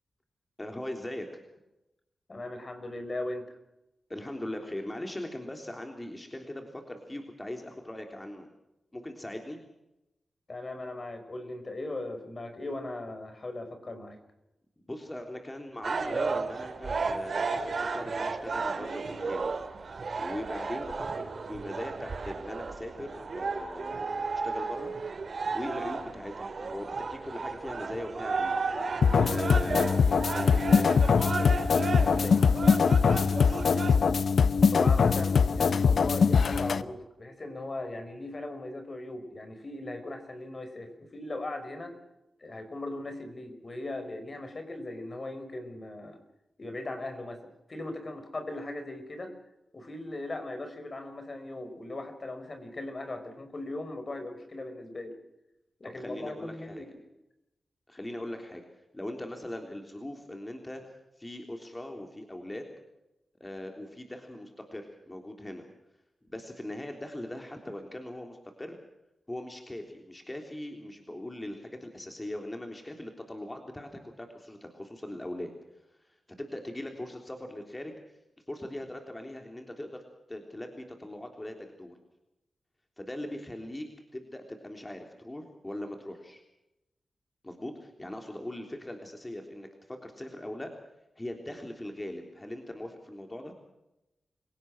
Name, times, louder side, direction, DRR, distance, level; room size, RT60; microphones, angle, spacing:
voice 1, 0.6-1.3 4.1-8.5 8.9-9.6 14.8-24.9 25.5-28.6 29.1-32.4 33.3-34.1 55.9-56.9 57.9-58.6 58.9-62.7 63.4-65.7 66.3-68.8 69.3-75.5 76.0-78.0 78.5-80.0 80.3-82.0 83.0-83.9 84.1-86.4 87.4-90.7 91.2-93.6, left 1 dB, 20° left, 3 dB, 3.5 m, -40 dB
voice 2, 2.3-3.6 10.5-14.2 34.7-42.0 42.4-46.2 46.6-49.3 49.7-55.2 55.8-56.9, left 2 dB, 45° left, 8 dB, 4.9 m, -38 dB
sound 1, 15.8-34.0, right 4 dB, 60° right, 2.2 m, -34 dB
sound 2, 29.0-36.8, left 5 dB, 75° left, 0.8 m, -22 dB
27.5 x 17.5 x 6.2 m, 0.92 s
cardioid pair, 60°, 0 cm